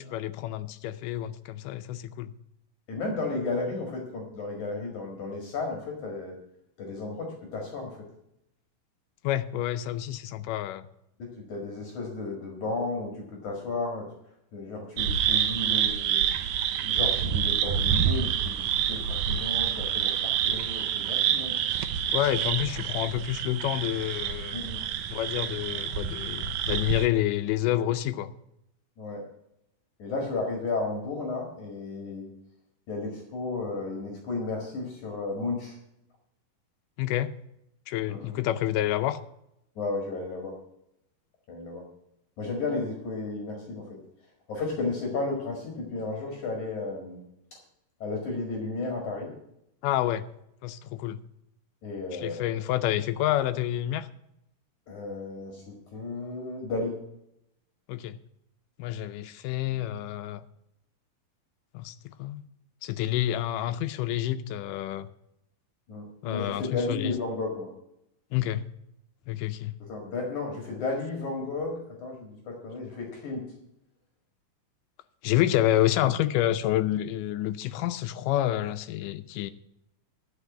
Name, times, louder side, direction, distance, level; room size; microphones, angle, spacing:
voice 1, 0.0-2.3 9.2-10.9 22.1-24.6 25.1-28.3 37.0-37.3 37.9-39.2 49.8-50.3 50.6-51.2 52.2-54.1 57.9-58.2 58.8-60.4 61.7-62.4 62.8-65.1 66.2-67.1 68.3-68.6 69.3-69.7 75.2-79.5, left 13 dB, 80° left, 2.0 m, -28 dB
voice 2, 2.9-6.4 6.8-8.0 11.2-14.1 14.5-16.2 16.7-21.6 22.1-22.2 24.5-24.8 29.0-29.3 30.0-32.3 32.9-35.8 38.1-38.3 39.8-40.6 41.5-41.9 42.4-44.0 44.5-47.2 48.0-49.3 51.8-52.6 54.9-57.0 65.9-67.7 69.8-73.4, left 3 dB, 60° left, 3.1 m, -33 dB
sound 1, 15.0-27.1, right 9 dB, 80° right, 2.2 m, -27 dB
11.5 x 5.9 x 8.6 m
omnidirectional pair, 4.1 m